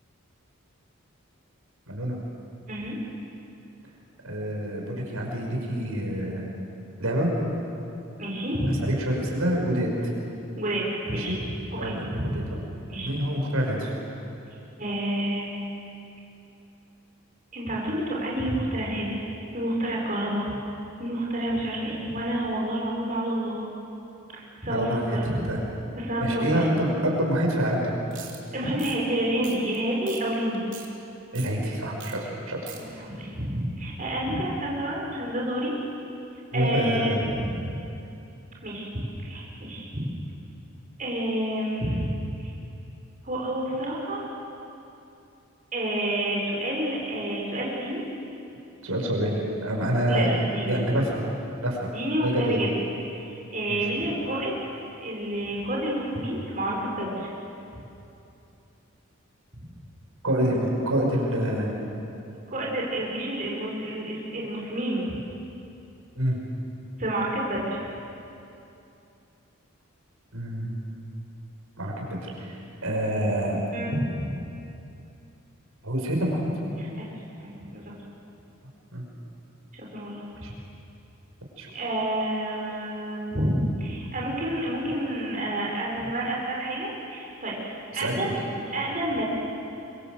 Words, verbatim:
نور، اهم. أه بقول لك إيه، عندي ليكي آه، لعبة. ماشي. هسألك شوية أسئلة جداد. جداد. ماشي. ماشي، أوكي. اه أسئلة جداد اه. ماشي. مين هو مخترع الهاتف؟ آآ أنت على طول بتوقّعني مين مخترع الهاتف، مين مخترع الكهربا، مين مخترع مش عارفة إيه، وأنا والله العظيم على الله. بس أنا باعرف أ الهاتف بتاعنا. بس أنا ماشي، إيه باتوقّع. أكبر أكبر محيط في العالم؟ المحيط الح الهادي، الهادي أو الهندي. الهادي صح، شاطرة شاطرة. أوكي. آآ أنا ممكن أسأل بقى عشان ده دوري. و آآ آه، ماشي، ماشي. آمم هو هو الصراحة آآ سؤال آآ سؤال ديني. سؤال سوداني، أنا لأ أنا مش ديني، يعني بفهم بفهم ديني وسهل إجابة. جدًا. آآ ماشي. مين القائد اللي قاد المسلمين في معركة بدر؟ قائد الم... قائد ال قائد الجيش ال المس الإس المسلمين مم. في معركة بدر. مم. معركة بدر. آه... إمم. هو سيدنا محمد. عليه الصلاة والسلام، بالضبط. مم. شاطر والله. ماشي. شكرا. آمم أنا ممكن ممكن آآ أنا كمان أسأل حاجة؟ طيب اسألي. أقدم أقدم نبي.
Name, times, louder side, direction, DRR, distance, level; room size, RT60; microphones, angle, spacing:
voice 1, 1.9-2.2 4.2-6.4 7.0-7.3 8.7-10.1 11.1-11.3 11.8-12.0 12.3-12.4 13.0-13.9 24.7-25.2 25.5-25.6 26.2-28.0 31.3-32.6 36.5-37.3 48.8-51.2 51.6-51.9 52.2-52.7 53.7-53.9 60.2-61.7 66.2-66.4 70.3-70.7 71.8-72.5 72.8-73.6 75.8-76.5 78.9-79.0 80.4-80.5 81.6-81.7 87.9-88.3, equal, 85° right, -1 dB, 5.9 m, -26 dB
voice 2, 8.2-8.7 10.5-11.4 11.7-12.4 12.9-13.1 14.8-15.6 17.5-20.5 21.0-23.6 24.3-25.3 25.9-26.7 28.5-30.7 32.7-35.8 36.5-37.6 38.6-40.0 41.0-42.1 42.4-42.5 43.2-44.2 45.7-48.0 50.1-50.8 51.9-52.7 53.1-54.5 55.0-57.3 59.5-59.6 62.5-65.1 67.0-67.8 73.7-74.3 76.8-77.1 77.4-77.9 79.7-80.2 81.7-88.3 88.7-89.2, right 1 dB, 40° right, -3 dB, 5.1 m, -29 dB
Ratchet Wrench Fast Multiple, 28.1-28.4 28.8-29.0 29.4-29.8 30.1-30.2 30.5-30.9 31.3-31.5 32.0-32.1 32.4-32.8, right 10 dB, 60° right, 3.4 m, -42 dB
25.5 x 24.5 x 7.8 m, 2.8 s
head